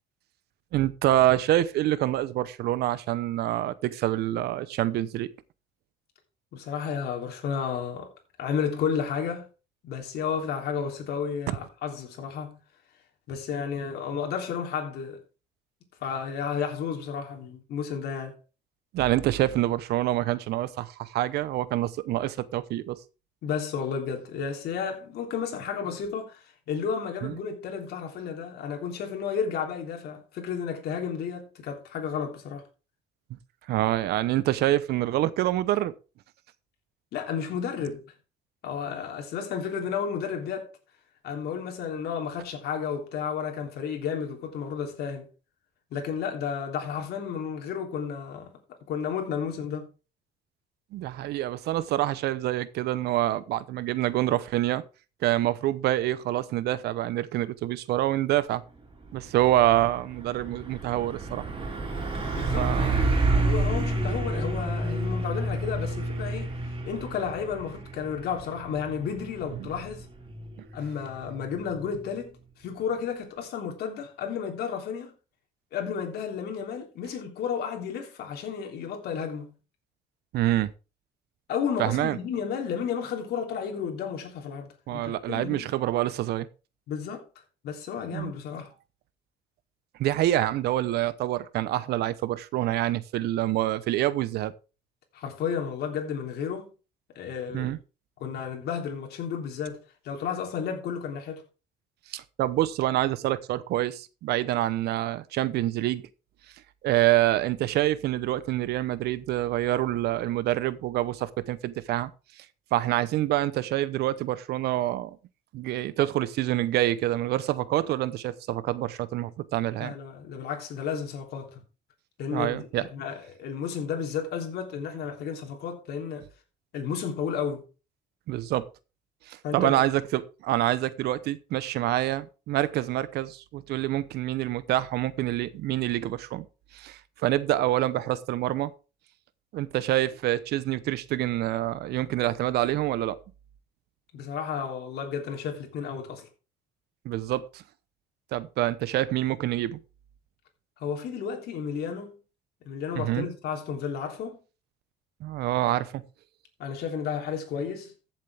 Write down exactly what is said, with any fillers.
انت شايف ايه اللي كان ناقص برشلونة عشان آه، تكسب الشامبيونز ليج؟ بصراحة يا برشلونة عملت كل حاجة، بس هي وقفت على حاجة بسيطة أوي، حظ بصراحة. بس يعني ما أقدرش ألوم حد، فهي هي حظوظ بصراحة الموسم ده يعني. يعني انت شايف ان برشلونة ما كانش ناقصها حاجة، هو كان ناقص- ناقصها التوفيق بس. بس والله بجد، بس هي ممكن مثلا حاجة بسيطة، اللي هو لما جاب مم. الجون التالت بتاع رافينيا ده، أنا كنت شايف إن هو يرجع بقى يدافع. فكرة إنك تهاجم ديت كانت حاجة غلط بصراحة. اه يعني انت شايف ان الغلط كده مدرب؟ لا مش مدرب. هو بس مثلا فكره ان اول مدرب ديت، اما اقول مثلا ان هو ما خدش حاجه وبتاع، وانا كان فريقي جامد وكنت المفروض استاهل. لكن لا، ده ده احنا حرفيا من غيره كنا كنا متنا الموسم ده. دي حقيقة، بس انا الصراحة شايف زيك كده ان هو بعد ما جبنا جون رافينيا كان المفروض بقى ايه، خلاص ندافع بقى، نركن الاتوبيس ورا وندافع. بس هو مدرب متهور الصراحة. ف هو هو مش متهور، هو هم متعودين على كده. بس الفكره ايه، انتوا كلاعيبه المفروض كانوا يرجعوا بصراحه. ما يعني بدري لو تلاحظ، اما اما جبنا الجون الثالث في كوره كده كانت اصلا مرتده قبل ما يديها رافينيا، قبل ما يديها لامين يامال، مسك الكوره وقعد يلف عشان يبطل الهجمه. امم اول ما باص فهمان. لامين يامال، لامين يامال خد الكرة وطلع يجري قدامه وشاطها في العارضة. هو انت لا- لعيب مش متخيل؟ خبرة بقى، لسه صغير. بالظبط. بس هو جامد بصراحة. دي حقيقة يا عم، ده هو اللي يعتبر كان أحلى لعيب في برشلونة يعني في الم... في الإياب والذهاب. حرفيا والله بجد من غيره آه مم. كنا هنتبهدل الماتشين دول بالذات. لو تلاحظ اصلا اللعب كله كان ناحيته. طب بص بقى، أنا عايز أسألك سؤال كويس بعيدا عن تشامبيونز ليج. آه، أنت شايف إن دلوقتي إن ريال مدريد غيروا ال- المدرب وجابوا صفقتين في الدفاع، فإحنا عايزين بقى، أنت شايف دلوقتي برشلونة جاي- تدخل السيزون الجاي كده من غير صفقات، ولا أنت شايف صفقات برشلونة المفروض تعملها لا يعني؟ لا، ده بالعكس، ده لازم صفقات. لان أيوه يعني. احنا الموسم ده بالذات اثبت ان احنا محتاجين صفقات، لان الموسم طويل قوي. بالظبط. فانت طب انا عايزك تب... انا عايزك دلوقتي تمشي معايا مركز مركز وتقول لي ممكن مين المتاح وممكن اللي مين اللي يجي برشلونة. فنبدأ اولا بحراسة المرمى. انت شايف تشيزني وتيرشتجن آه، يمكن الاعتماد عليهم ولا لا؟ بصراحة والله بجد انا شايف الاثنين اوت اصلا. بالظبط. طب انت شايف مين ممكن نجيبه؟ هو في دلوقتي ايميليانو ايميليانو مارتينيز مهم. بتاع استون فيلا، عارفه؟ اه عارفه. انا شايف ان ده حارس كويس.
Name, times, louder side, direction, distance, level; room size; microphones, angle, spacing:
voice 1, 0.7-5.3 11.5-11.6 18.9-23.0 27.2-27.3 33.7-35.9 50.9-54.8 55.2-58.6 59.1-61.4 62.6-63.1 69.6-69.7 80.3-80.7 81.8-82.2 84.9-86.5 88.1-88.3 90.0-94.5 97.5-97.8 102.1-106.0 106.8-112.1 112.4-112.5 112.7-115.2 115.5-119.9 122.3-122.9 128.3-128.7 129.3-136.5 136.7-138.7 139.5-143.2 147.0-147.6 148.3-149.8 153.0-153.3 155.2-156.0, right 14 dB, 75° right, 0.9 m, -26 dB
voice 2, 6.5-8.1 8.4-9.5 9.8-12.6 13.3-15.2 16.0-18.4 23.4-32.7 37.1-38.0 38.6-40.7 41.2-45.3 45.9-48.5 48.9-49.9 62.3-62.9 63.3-66.5 66.8-70.1 70.7-75.1 75.7-79.5 81.5-85.7 86.9-87.2 87.6-88.7 95.1-96.7 97.1-97.7 98.2-101.4 119.8-121.6 122.2-126.2 126.7-127.6 129.4-129.7 144.1-146.3 150.8-152.1 152.6-154.4 156.6-157.9, left 7 dB, 70° left, 3.3 m, -32 dB
Truck, 58.9-59.2 59.5-72.1, right 2 dB, 30° right, 4.0 m, -30 dB
14.5 x 7.5 x 3.5 m
cardioid pair, 110°, 17 cm